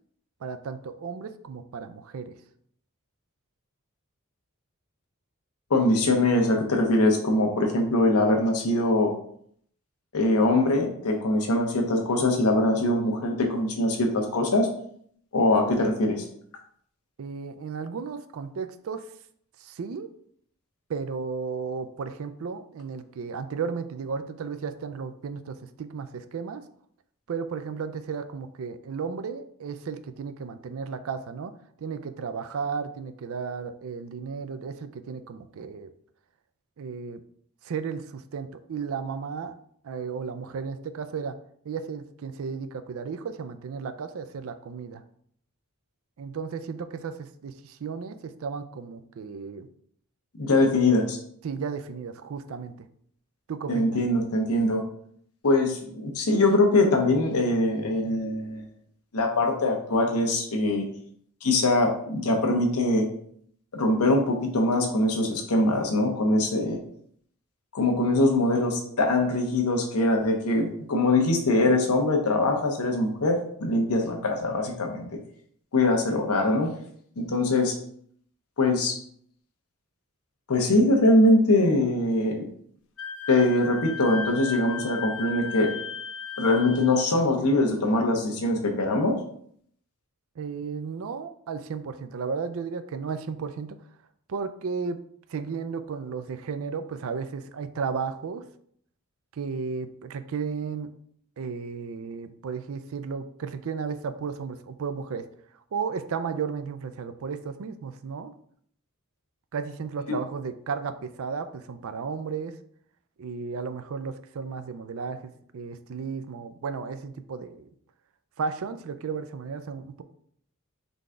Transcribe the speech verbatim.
para tanto hombres como para mujeres. ¿Condiciones a qué te refieres? Como por ejemplo el haber nacido eh, hombre te condiciona ciertas cosas y el haber nacido mujer te condiciona ciertas cosas, ¿o a qué te refieres? Eh, en algunos contextos sí, pero por ejemplo, en el que anteriormente, digo, ahorita tal vez ya están rompiendo estos estigmas, esquemas, pero por ejemplo antes era como que el hombre es el que tiene que mantener la casa, ¿no? Tiene que trabajar, tiene que dar el dinero, es el que tiene como que eh, ser el sustento. Y la mamá, eh, o la mujer en este caso era, ella es quien se dedica a cuidar hijos y a mantener la casa y a hacer la comida. Entonces siento que esas es- decisiones estaban como que, Ya definidas. sí, ya definidas justamente. ¿Tú qué Te opinas? entiendo, te entiendo. Pues sí, yo creo que también eh, el- la parte actual es eh, quizá ya permite romper un poquito más con esos esquemas, ¿no? Con ese, como con esos modelos tan rígidos que era de que, como dijiste, eres hombre, trabajas, eres mujer, limpias la casa, básicamente, cuidas el hogar, ¿no? Entonces, pues, pues sí, realmente, te repito, entonces llegamos a la conclusión de que realmente no somos libres de tomar las decisiones que queramos. Eh, no al cien por ciento, la verdad yo diría que no al cien por ciento, porque siguiendo con los de género, pues a veces hay trabajos que requieren, eh, por así decirlo, que requieren a veces a puros hombres o puras mujeres, o está mayormente influenciado por estos mismos, ¿no? Casi siempre los Sí. trabajos de carga pesada pues son para hombres, y a lo mejor los que son más de modelaje, eh, estilismo, bueno, ese tipo de fashion, si lo quiero ver de esa manera, son un poco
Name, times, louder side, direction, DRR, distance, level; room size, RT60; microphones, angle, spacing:
voice 1, 0.4-2.4 5.8-6.0 17.2-19.0 19.6-20.1 20.9-26.6 27.3-31.5 31.8-35.9 36.8-37.2 37.6-39.6 39.8-41.4 41.6-45.0 46.2-49.7 51.4-52.9 53.5-54.0 90.4-93.8 94.3-95.0 95.3-98.4 99.3-100.9 101.4-105.2 105.7-108.3 109.5-112.5 113.2-117.7 118.4-120.0, right 5 dB, 65° right, 11 dB, 0.4 m, -34 dB
voice 2, 5.7-9.1 10.1-14.7 15.3-16.2 50.4-51.2 53.7-54.8 55.4-58.6 59.1-60.8 61.4-63.1 63.7-66.8 67.7-75.1 75.7-76.7 77.2-77.7 78.6-79.0 80.5-82.4 83.3-85.7 86.4-89.2 110.1-110.2, left 2 dB, 90° left, 3 dB, 0.9 m, -22 dB
Wind instrument woodwind instrument, 83.0-86.9, left 5 dB, 60° left, 0.6 m, -35 dB
4.0 x 3.3 x 3.6 m, 0.64 s
head